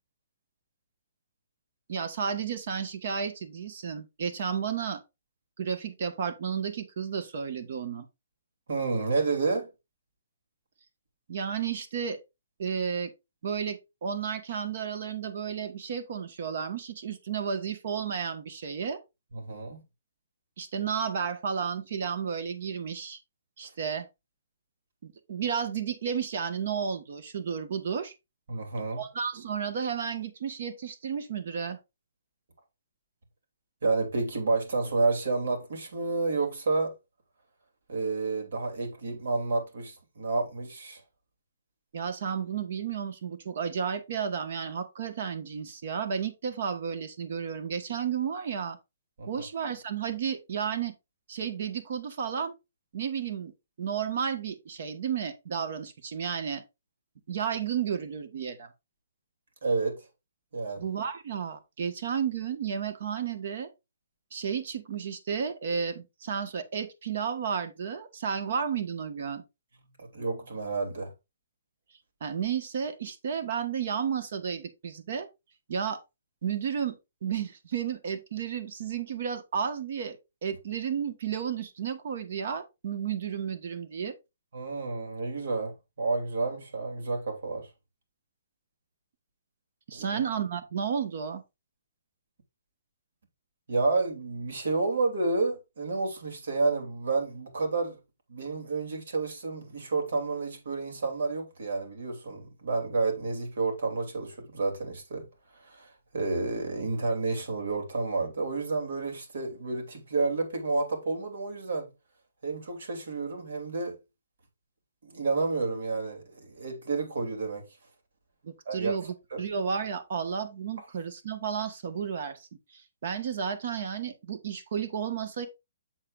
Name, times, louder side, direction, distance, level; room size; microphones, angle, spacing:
voice 1, 1.9-5.0 5.6-8.1 11.3-12.2 12.6-13.1 13.4-19.0 20.6-23.2 23.6-24.0 25.0-28.1 28.9-31.8 41.9-48.8 49.3-50.9 51.3-52.5 52.9-53.5 53.8-56.6 57.3-58.7 60.8-63.7 64.3-69.4 72.2-75.3 75.7-76.0 76.4-76.9 77.2-84.1 89.9-91.4 118.4-122.5 122.7-125.5, right 7 dB, 50° right, 1.3 m, -32 dB
voice 2, 8.7-9.7 19.3-19.8 28.5-29.1 33.8-36.9 37.9-41.0 49.2-49.5 59.6-60.0 60.5-60.8 70.0-71.1 84.5-87.7 89.9-90.2 93.7-98.0 98.3-105.3 105.5-111.9 112.4-114.0 115.0-117.7 118.7-119.4 120.8-120.9, right 3 dB, 65° right, 2.7 m, -30 dB
7.5 x 6.6 x 2.5 m
hypercardioid pair, 170°, 0 cm